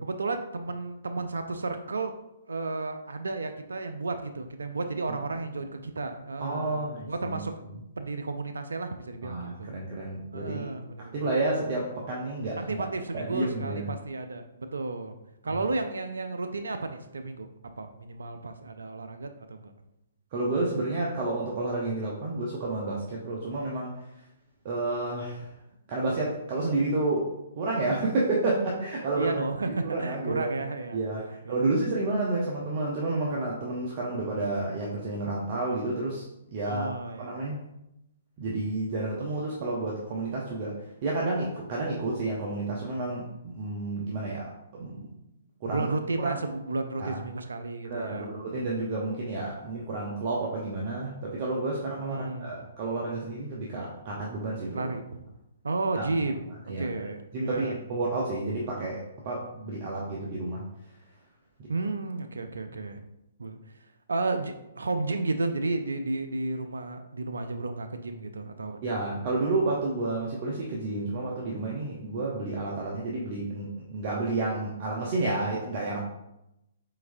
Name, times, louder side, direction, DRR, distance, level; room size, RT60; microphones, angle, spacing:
voice 1, 0.0-2.2 2.5-7.5 8.0-9.7 10.3-11.1 12.6-15.2 15.4-17.5 17.8-19.7 29.2-31.0 31.5-31.6 36.6-37.3 45.7-48.7 52.1-52.5 54.7-55.0 55.6-57.8 61.7-63.0 63.4-63.6 64.1-68.8, right 3 dB, 80° right, 7 dB, 0.4 m, -33 dB
voice 2, 6.4-7.4 9.2-12.9 13.1-13.9 20.3-24.0 24.6-25.5 25.9-29.4 29.8-30.5 30.9-36.2 36.5-36.9 37.2-37.7 38.4-45.1 45.6-45.9 46.2-46.3 47.0-47.2 47.8-54.9 55.9-56.1 56.7-60.6 61.6-61.7 68.8-76.0, right 2 dB, 45° right, -3 dB, 0.7 m, -30 dB
4.4 x 3.9 x 2.6 m, 0.87 s
figure-of-eight pair, 125°, 0 cm